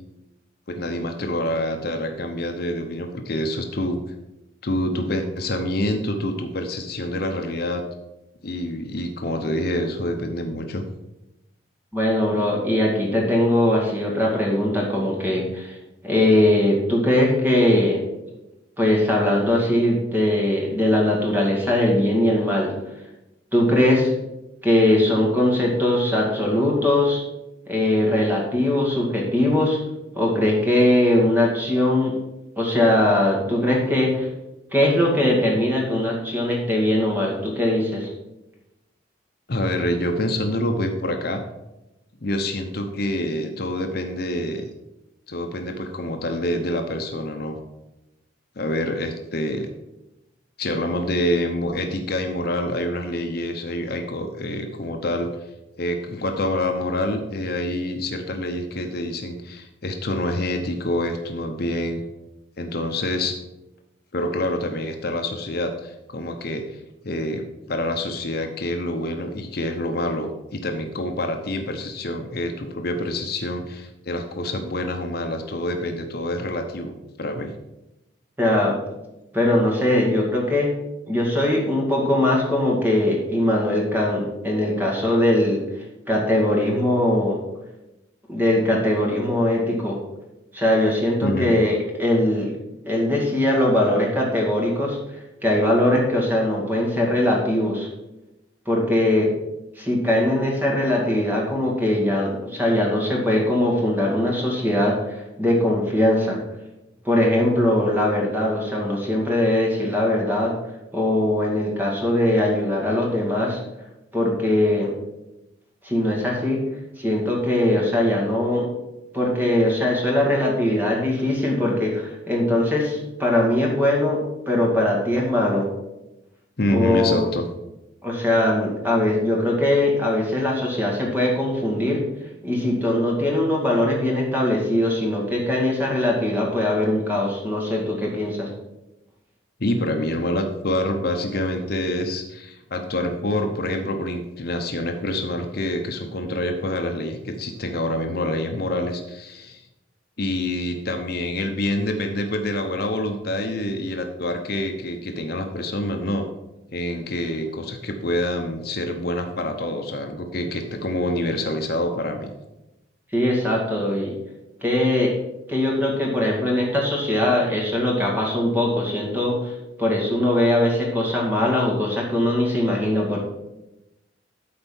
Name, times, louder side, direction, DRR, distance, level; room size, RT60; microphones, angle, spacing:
voice 1, 0.7-4.0 4.6-7.8 8.4-10.8 39.5-41.4 42.2-44.7 45.3-47.6 48.6-49.7 50.6-55.3 55.8-62.0 62.6-63.3 64.1-76.9 77.2-77.5 91.2-91.5 126.6-127.4 139.6-149.7 150.2-156.3 156.7-162.3, left 1 dB, 55° left, 4 dB, 0.8 m, -26 dB
voice 2, 11.9-15.8 16.0-18.0 18.8-22.7 23.5-24.1 24.6-27.2 27.7-29.8 30.2-32.2 32.6-34.3 34.7-38.1 78.4-78.8 79.3-80.7 81.1-85.6 86.1-87.4 88.3-90.0 90.5-92.5 92.9-95.0 95.4-97.9 98.7-99.3 99.8-106.4 107.0-110.6 110.9-113.6 114.1-114.9 115.8-116.6 117.0-118.7 119.1-125.7 126.7-127.3 128.0-132.0 132.4-138.5 163.1-164.1 164.6-165.1 165.5-169.5 169.8-173.2, left 1 dB, 10° right, -2 dB, 2.1 m, -21 dB
12.5 x 4.5 x 5.5 m, 0.95 s
head